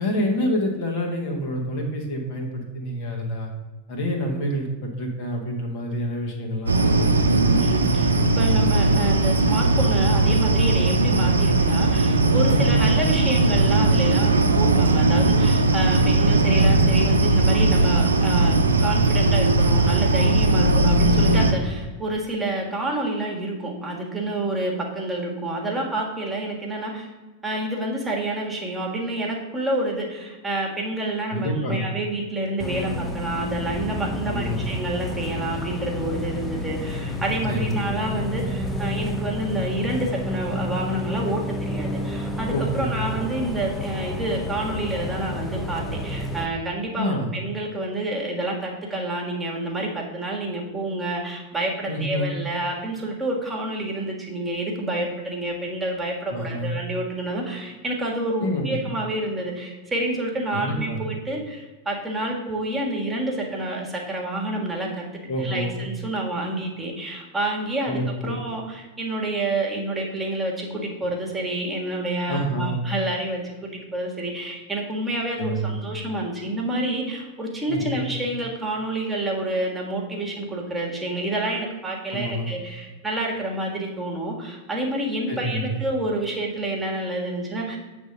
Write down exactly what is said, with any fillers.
வேற என்ன விதத்துலலாம் நீங்க உங்களோட தொலைபேசிய பயன்படுத்தி நீங்க அதுல நெறைய நன்மைகள் பெற்றிருக்கேன் அப்படின்ற மாதிரியான விஷயங்கள்லாம் சொல்ல முடியுமா? இப்ப நம்ம அ இந்த ஸ்மார்ட் ஃபோனு அதே மாதிரி என்னை எப்படி மாத்திருக்குன்னா, ஒரு சில நல்ல விஷயங்கள்லாம் அதுலலாம் போடுவாங்க. அதாவது அ பெண்கள் சரி, எல்லாரும் சரி வந்து இந்த மாரி நம்ம அ கான்ஃபிடென்ட்டா இருக்கணும், நல்ல தைரியமா இருக்கணும் அப்படின்னு சொல்லிட்டு அந்த ஒரு சில காணொளிலாம் இருக்கும். அதுக்குன்னு ஒரு பக்கங்கள் இருக்கும். அதெல்லாம் பார்க்கையில எனக்கு என்னன்னா, அ இது வந்து சரியான விஷயம் அப்படின்னு எனக்குள்ள ஒரு இது. அ பெண்கள்லாம் நம்ம கண்டிப்பா. உண்மையாவே வீட்ல இருந்து வேலை பார்க்கலாம். அதெல்லாம் இந்த மா இந்த மாரி ம். விஷயங்கள்லாம் செய்யலாம் அப்படின்றது ஒரு இது இருந்தது. அதே மாதிரி சரி. நான்லாம் வந்து அ எனக்கு வந்து இந்த இரண்டு சக்கர வ வாகனங்கள்லாம் ஓட்டத் தெரியாது. ஓ! அதுக்கப்புறம் நான் வந்து இந்த அ இது காணொளியில தான் நான் வந்து பார்த்தேன். அ கண்டிப்பா வந்து ஆ. பெண்களுக்கு வந்து இதெல்லாம் கத்துக்கலாம். நீங்க இந்த மாரி பத்து நாள் நீங்க போங்க. பயப்பட ம்ஹ்ம். தேவையில்ல அப்படின்னு சொல்லிட்டு ஒரு காணொளி இருந்துச்சு. நீங்க எதுக்கு பயப்படுறீங்க? பெண்கள் ஆஹா. பயப்படக்கூடாது வண்டி ஓட்டுனதும் எனக்கு அது ஒரு ம். உத்வேகமாவே இருந்தது. சரின்னு சொல்லிட்டு நானுமே கண்டிப்பா. போயிட்டு பத்து நாள் போயி அந்த இரண்டு சக்கன சக்கர வாகனம் நல்லா கத்துக்கிட்டு ஓஹோ! லைசென்ஸும் நான் வாங்கிட்டேன். வாங்கி சிறப்பு. அதுக்கப்புறம் என்னுடைய என்னுடைய பிள்ளைங்கள வச்சு கூட்டிட்டு போறது சரி, என்னுடைய ஆஹா. அம்மா, அப்பா எல்லாரையும் வச்சு கூட்டிட்டு போறது சரி, எனக்கு உண்மையாவே அது ஒரு சரிங்க. சந்தோஷமா இருந்துச்சு. இந்த மாரி ஒரு சின்ன சின்ன ம்ஹ்ம். விஷயங்கள் காணொளிகள்ல ஒரு இந்த மோட்டிவேஷன் குடுக்குற விஷயங்கள், இதெல்லாம் எனக்கு பார்க்கையில ஆமா. எனக்கு நல்லா இருக்கிற மாதிரி தோணும். அதே மாரி என் சரிங்க. பையனுக்கு ஒரு விஷயத்துல என்ன நல்லது இருந்துச்சுன்னா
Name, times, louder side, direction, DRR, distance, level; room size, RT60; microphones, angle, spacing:
voice 1, 0.0-3.5 3.9-7.1 12.5-12.9 31.3-31.9 34.2-34.6 37.5-37.8 42.5-43.0 47.0-47.3 51.9-52.3 56.3-56.7 58.4-58.8 60.5-61.0 65.3-65.8 67.9-68.3 72.3-72.8 75.4-75.8 77.7-78.1 82.1-82.5 85.3-85.7, equal, 45° left, 0 dB, 1.5 m, -27 dB
sound 1, 6.7-21.5, right 2 dB, 75° right, 0.7 m, -19 dB
voice 2, 7.6-8.1 8.3-27.1 27.4-87.8, right 1 dB, 10° right, -1 dB, 1.6 m, -28 dB
Bus, 32.6-46.5, left 1 dB, 15° left, 0.9 m, -30 dB
7.9 x 3.6 x 6.4 m, 1.3 s
figure-of-eight pair, 90°, 0 cm